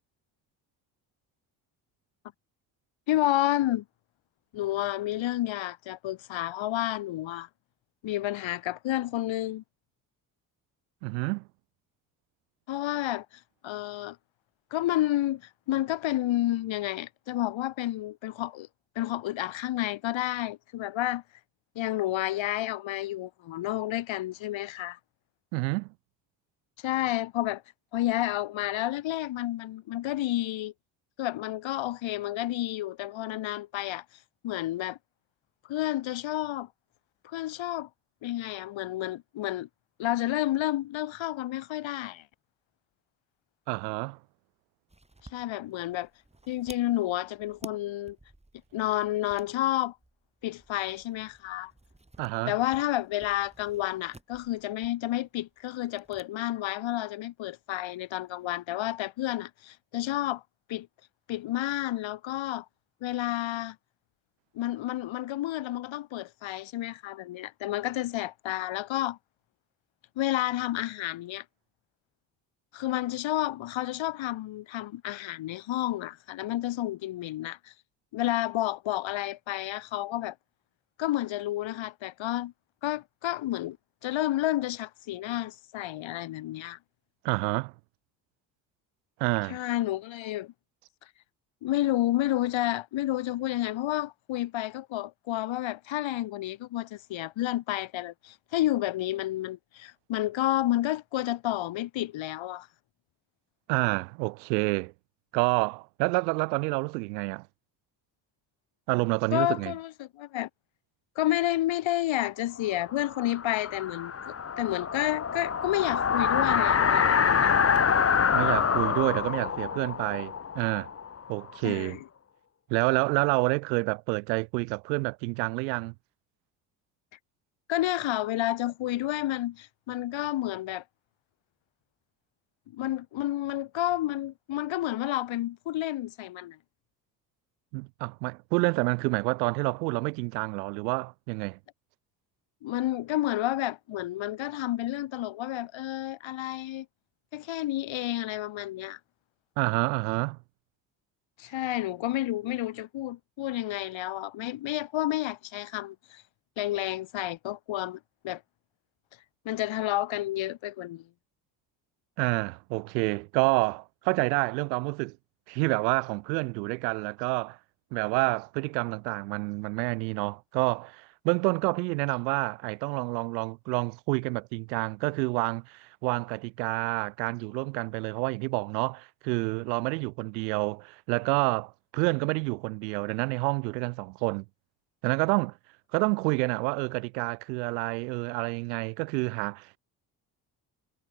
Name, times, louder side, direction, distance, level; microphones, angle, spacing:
voice 1, 3.1-3.8 4.5-7.5 8.0-9.6 12.7-13.3 13.6-14.2 14.7-18.7 19.0-21.2 21.8-25.0 26.8-27.6 27.9-30.7 31.2-34.0 34.4-35.0 35.7-36.7 37.2-37.9 38.2-39.7 40.0-42.2 45.3-46.1 46.5-48.2 48.7-50.0 50.4-51.7 52.5-60.4 60.7-60.9 61.3-62.7 63.0-63.8 64.5-69.2 70.2-71.4 72.7-77.7 78.1-80.4 81.0-82.5 82.8-83.8 84.0-86.8 89.5-90.5 91.6-102.7 109.3-110.5 111.2-117.6 121.6-122.0 127.7-130.8 132.7-136.6 142.6-146.9 147.3-149.0 151.4-156.2 156.6-158.0 158.2-158.4 159.5-161.0, left 14 dB, 65° left, 1.8 m, -30 dB
voice 2, 11.0-11.4 25.5-25.9 43.7-44.2 52.2-52.6 87.2-87.7 89.2-89.6 103.7-104.9 105.3-107.5 108.9-109.7 118.3-120.9 121.3-122.0 122.7-125.9 137.7-141.6 149.6-150.4 162.2-165.2 165.5-167.6 167.9-184.4 185.0-185.5 185.9-189.8, right 29 dB, 85° right, 1.5 m, -28 dB
sound 1, 44.9-56.3 56.5-56.6 57.9-58.6, right 2 dB, 10° right, 4.5 m, -53 dB
sound 2, 112.9-121.6, left 7 dB, 30° left, 1.1 m, -26 dB
hypercardioid pair, 50°, 50 cm